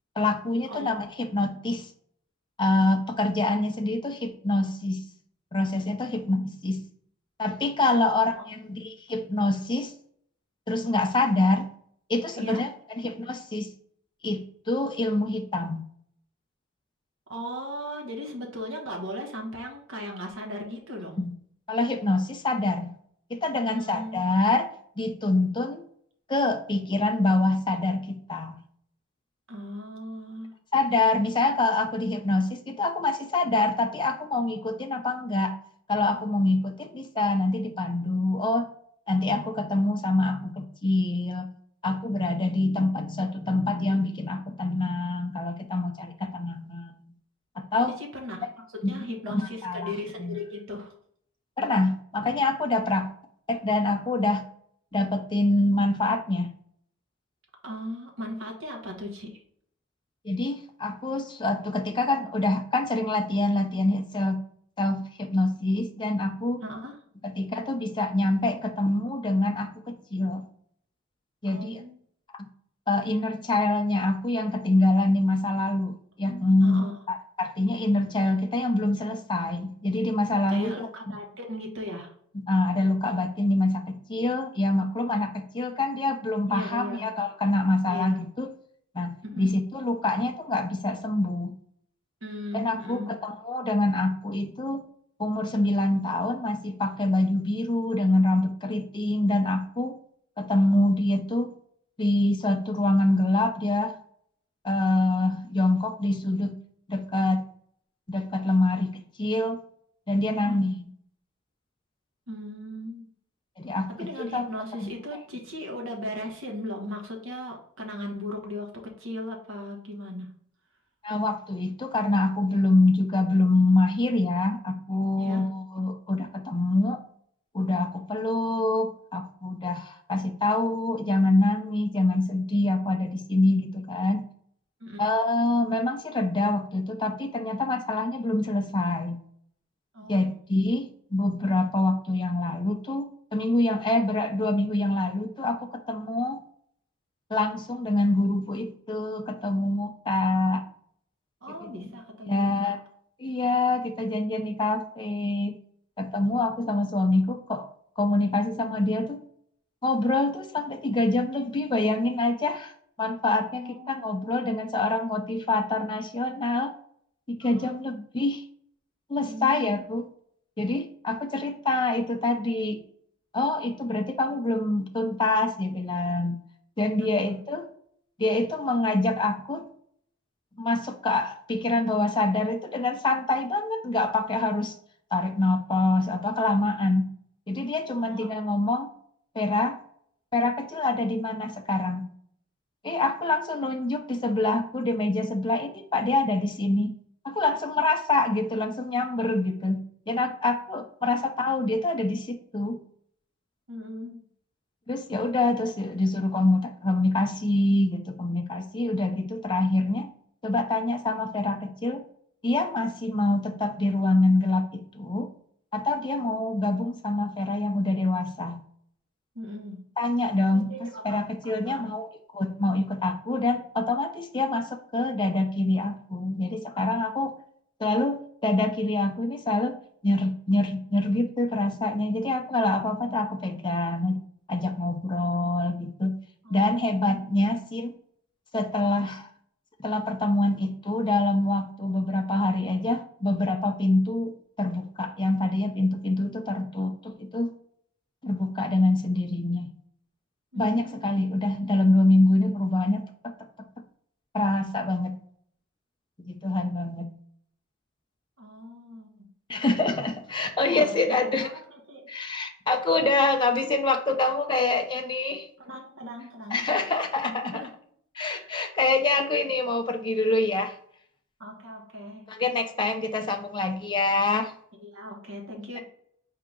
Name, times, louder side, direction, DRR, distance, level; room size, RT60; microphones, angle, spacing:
voice 1, 0.2-1.9 2.6-5.0 5.5-6.8 7.4-9.9 10.7-11.7 12.1-12.7 13.0-13.7 14.2-15.8 21.2-21.3 21.7-22.9 23.3-24.7 25.0-25.8 26.3-28.6 30.7-35.5 35.9-38.7 39.1-41.5 41.8-47.0 47.6-47.9 48.8-49.9 50.2-50.4 51.6-53.1 53.5-54.5 54.9-56.5 60.2-64.4 64.8-66.6 67.2-70.4 71.4-71.8 72.4-72.5 72.9-75.9 76.2-81.2 82.3-88.5 88.9-91.5 92.5-94.8 95.2-100.0 100.4-101.5 102.0-103.9 104.6-106.6 106.9-107.4 108.1-109.6 110.1-110.8 113.6-113.9 114.2-114.5 114.8-114.9 121.0-127.0 127.5-134.2 135.0-139.2 140.1-146.4 147.3-150.6 151.6-151.9 152.3-152.8 153.2-155.5 156.0-157.7 158.0-159.2 159.8-162.7 163.0-166.7 167.3-168.4 169.1-170.1 170.6-172.8 173.3-176.4 176.8-177.6 178.2-179.7 180.6-184.7 185.1-187.1 187.5-188.9 189.4-189.8 190.3-192.0 192.8-196.9 197.2-202.8 204.9-210.1 210.4-212.0 212.4-215.3 215.7-218.6 220.0-222.1 222.3-227.3 227.8-229.8 230.0-234.2 234.5-236.1 236.5-237.9 238.5-239.3 239.8-244.3 244.6-247.5 248.2-249.7 250.6-253.0 254.3-255.1 256.2-257.1 259.5-261.5 262.1-265.5 266.5-267.6 268.2-270.7 272.3-274.5, left 2 dB, 25° left, 5 dB, 0.5 m, -25 dB
voice 2, 0.7-1.1 7.9-8.4 12.3-12.7 17.3-21.2 23.7-24.2 29.5-30.5 48.0-48.5 48.9-50.9 57.6-59.3 66.6-67.0 71.5-72.0 76.6-77.0 80.5-82.1 86.5-87.0 87.9-88.2 89.2-89.5 92.2-93.1 110.4-110.6 112.3-113.0 114.0-120.4 125.2-125.5 134.8-135.0 139.9-140.3 151.4-152.8 163.6-164.1 167.4-167.8 169.2-169.8 177.0-177.4 188.0-188.3 203.7-204.2 219.3-219.9 220.5-221.9 236.4-237.3 238.8-239.1 250.5-251.3 258.4-259.3 260.4-262.1 265.6-266.9 267.2-267.7 268.3-268.5 271.4-272.3 274.8-275.8, left 1 dB, 70° right, 2 dB, 1.2 m, -38 dB
4.7 x 2.8 x 3.7 m, 0.63 s
head